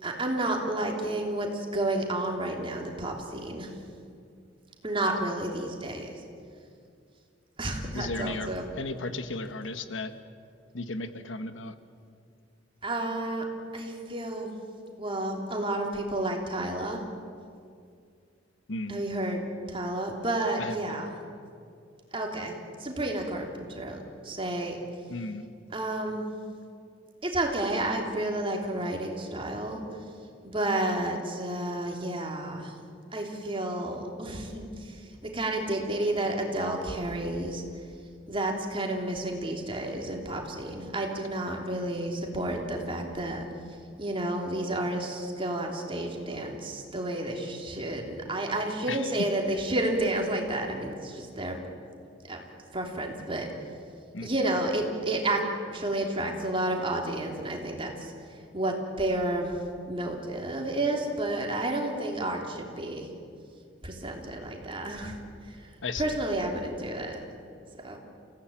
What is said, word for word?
I- I'm not liking what's going on right now in the pop scene. Not really these days. Is That's there any art, also a any problem. particular artist that you can make that comment about? Uh, I feel, well, a lot of people like Tyla. Hmm. Have you heard Tyla? But I, yeah, okay. Sabrina Carpenter, say, hmm. um, it's okay. I really like her writing style. But, uh, yeah, I feel the kind of dignity that Adele carries, that's kind of missing these days in pop scene. I do not really support the fact that, you know, these artists go on stage and dance the way they should. I, I shouldn't say that they shouldn't dance like that. I mean, it's just their uh, preference, but you know, it, it actually attracts a lot of audience, and I think that's what their motive is, but I don't think art should be presented like that. I see. Personally, I wouldn't do it. So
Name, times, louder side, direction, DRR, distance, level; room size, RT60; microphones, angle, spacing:
voice 1, 0.0-3.7 4.8-6.1 7.6-8.7 12.8-13.5 13.7-14.5 15.0-17.0 18.9-19.4 19.7-21.1 22.1-22.5 22.8-24.8 25.7-26.3 27.2-29.8 30.4-32.7 33.1-35.0 35.3-37.6 38.3-43.4 44.0-51.6 52.3-52.4 52.7-53.5 54.2-55.4 55.7-58.1 58.5-59.5 59.8-63.1 63.8-65.2 66.0-67.2 67.8-68.0, right 1 dB, 30° right, 1 dB, 3.2 m, -31 dB
voice 2, 7.9-8.5 8.8-10.1 10.7-11.7 18.7-19.0 20.6-21.0 25.1-25.4 48.9-49.1 54.1-54.4 65.8-66.0, left 2 dB, 90° left, 10 dB, 1.4 m, -35 dB
29.0 x 16.5 x 9.0 m, 2.3 s
head